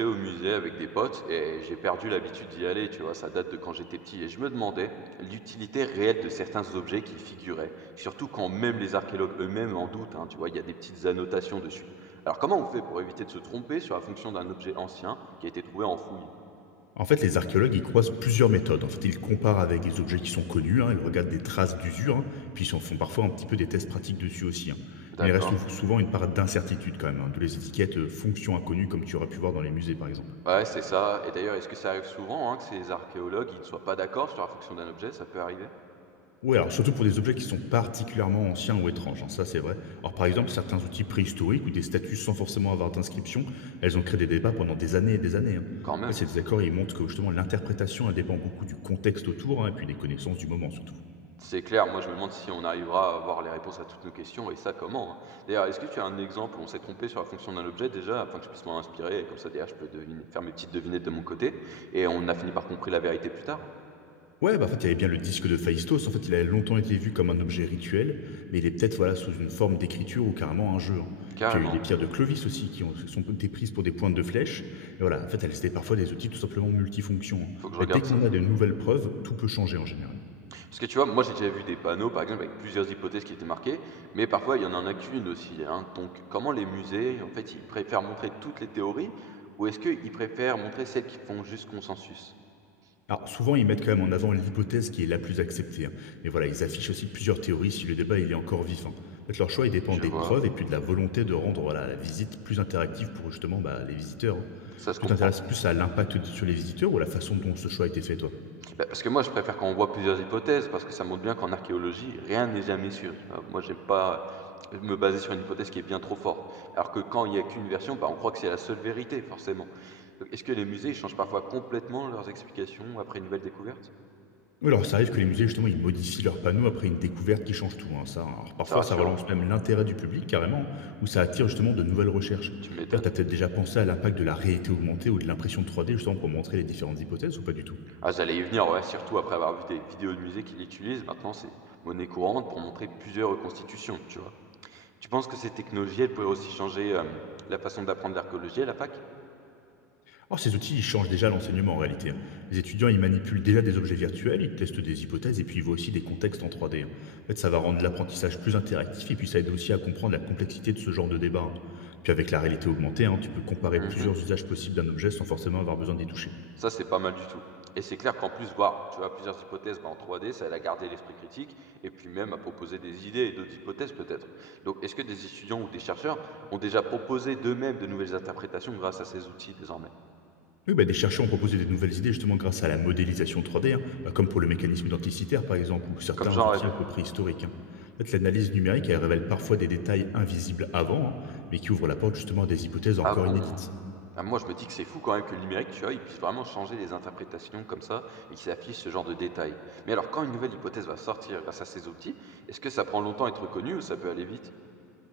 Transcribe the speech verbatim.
au musée avec des potes et j'ai perdu l'habitude d'y aller, tu vois, ça date de quand j'étais petit et je me demandais l'utilité réelle de certains objets qui y figuraient, surtout quand même les archéologues eux-mêmes en doutent, hein, tu vois, il y a des petites annotations dessus. Alors comment on fait pour éviter de se tromper sur la fonction d'un objet ancien qui a été trouvé en fouille? En fait, les archéologues, ils croisent plusieurs méthodes. En fait, ils comparent avec des objets qui sont connus, hein, ils regardent des traces d'usure, hein, puis ils en font parfois un petit peu des tests pratiques dessus aussi, hein. Mais il reste D'accord. sou- souvent une part d'incertitude quand même, hein, de les étiquettes euh, fonction inconnue, comme tu aurais pu voir dans les musées par exemple. Ouais, c'est ça. Et d'ailleurs, est-ce que ça arrive souvent hein, que ces archéologues ils ne soient pas d'accord sur la fonction d'un objet? Ça peut arriver? Oui, alors surtout pour des objets qui sont particulièrement anciens ou étranges, hein, ça c'est vrai. Alors par exemple, certains outils préhistoriques ou des statues sans forcément avoir d'inscription, elles ont créé des débats pendant des années et des années, hein. Quand En fait, même. ces désaccords, ils montrent que justement l'interprétation, elle dépend beaucoup du contexte autour, hein, et puis des connaissances du moment surtout. C'est clair, moi je me demande si on arrivera à avoir les réponses à toutes nos questions et ça comment, hein. D'ailleurs, est-ce que tu as un exemple où on s'est trompé sur la fonction d'un objet déjà afin que je puisse m'en inspirer et comme ça derrière je peux deviner- faire mes petites devinettes de mon côté et on a fini par comprendre la vérité plus tard? Ouais, bah en fait, il y avait bien le disque de Phaistos. En fait, il a longtemps été vu comme un objet rituel, mais il est peut-être voilà, sous une forme d'écriture ou carrément un jeu, hein. Puis il y a eu les Carrément. pierres de Clovis aussi, qui ont, sont été prises pour des pointes de flèches. Et voilà, en fait, elles étaient parfois des outils tout simplement multifonctions, hein. Faut que je Mais dès regarde ça. qu'on a de nouvelles preuves, tout peut changer en général. Parce que tu vois, moi j'ai déjà vu des panneaux par exemple avec plusieurs hypothèses qui étaient marquées, mais parfois il y en en a qu'une aussi, hein. Donc comment les musées, en fait, ils préfèrent montrer toutes les théories ou est-ce qu'ils préfèrent montrer celles qui font juste consensus? Alors souvent, ils mettent quand même en avant l'hypothèse qui est la plus acceptée, hein. Mais voilà, ils affichent aussi plusieurs théories si le débat il est encore vif, hein. En fait, leur choix, il dépend Je des vois, preuves et puis de la volonté de rendre voilà, la visite plus interactive pour justement bah, les visiteurs, hein. ça se Tu comprend. t'intéresses plus à l'impact sur les visiteurs ou à la façon dont ce choix a été fait, toi? Bah, parce que moi je préfère quand on voit plusieurs hypothèses, parce que ça montre bien qu'en archéologie, rien n'est jamais sûr. Euh, Moi j'aime pas me baser sur une hypothèse qui est bien trop forte. Alors que quand il n'y a qu'une version, bah, on croit que c'est la seule vérité, forcément. Donc, est-ce que les musées changent parfois complètement leurs explications après une nouvelle découverte? Oui, alors ça arrive que les musées, justement, ils modifient leurs panneaux après une découverte qui change tout, hein, ça. Alors C'est parfois, ça rassurant, relance même l'intérêt du public, carrément, ou ça attire justement de nouvelles recherches. tu D'ailleurs, tu as m'étonnes. peut-être déjà pensé à l'impact de la réalité augmentée ou de l'impression trois D, justement, pour montrer les différentes hypothèses, ou pas du tout? Ah, j'allais y venir, ouais, surtout après avoir vu des vidéos de musées qui l'utilisent. Maintenant, c'est monnaie courante pour montrer plusieurs reconstitutions, tu vois. Tu penses que ces technologies, elles pourraient aussi changer euh, la façon d'apprendre l'archéologie à la fac? Or, ces outils, ils changent déjà l'enseignement en réalité, hein. Les étudiants, ils manipulent déjà des objets virtuels, ils testent des hypothèses et puis ils voient aussi des contextes en trois D, hein. En fait, ça va rendre l'apprentissage plus interactif et puis ça aide aussi à comprendre la complexité de ce genre de débat, hein. Puis avec la réalité augmentée, hein, tu peux comparer plusieurs Mhm. usages possibles d'un objet sans forcément avoir besoin d'y toucher. Ça, c'est pas mal du tout. Et c'est clair qu'en plus, voir, tu vois, plusieurs hypothèses bah, en trois D, ça aide à garder l'esprit critique et puis même à proposer des idées et d'autres hypothèses peut-être. Donc, est-ce que des étudiants ou des chercheurs ont déjà proposé d'eux-mêmes de nouvelles interprétations grâce à ces outils désormais? Oui, bah, des chercheurs ont proposé des nouvelles idées justement grâce à la modélisation trois D, hein, bah, comme pour le mécanisme identitaire par exemple, ou Comme certains j'en outils un rêvais. peu préhistoriques, hein. En fait, l'analyse numérique, elle révèle parfois des détails invisibles avant, hein, mais qui ouvrent la porte justement à des hypothèses Ah encore bon? inédites. Ah, moi, je me dis que c'est fou quand même que le numérique, tu vois, il puisse vraiment changer les interprétations comme ça et qu'il affiche ce genre de détails. Mais alors, quand une nouvelle hypothèse va sortir grâce à ces outils, est-ce que ça prend longtemps à être reconnu ou ça peut aller vite?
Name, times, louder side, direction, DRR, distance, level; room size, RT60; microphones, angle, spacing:
voice 1, 0.0-4.9 5.2-16.3 25.1-25.5 30.5-35.7 45.8-46.2 51.4-63.7 71.4-71.8 77.6-78.0 80.5-92.3 99.9-100.3 104.8-105.3 108.6-114.5 114.7-123.8 128.7-129.1 132.7-133.1 138.0-144.3 144.6-147.2 147.5-148.9 163.8-164.1 166.6-167.4 167.8-171.5 171.8-179.9 186.2-186.7 193.0-193.6 194.2-204.4, right 7 dB, 35° right, 10 dB, 0.6 m, -32 dB
voice 2, 17.0-30.3 36.4-45.6 46.1-50.8 64.4-77.5 77.8-80.2 93.1-98.9 99.3-104.4 104.7-108.3 124.6-137.8 150.3-163.2 163.5-166.3 180.7-186.7 187.0-187.5 188.0-193.4, left 9 dB, 70° left, 14 dB, 0.4 m, -27 dB
16.5 x 13.0 x 3.7 m, 2.8 s
figure-of-eight pair, 75°, 9 cm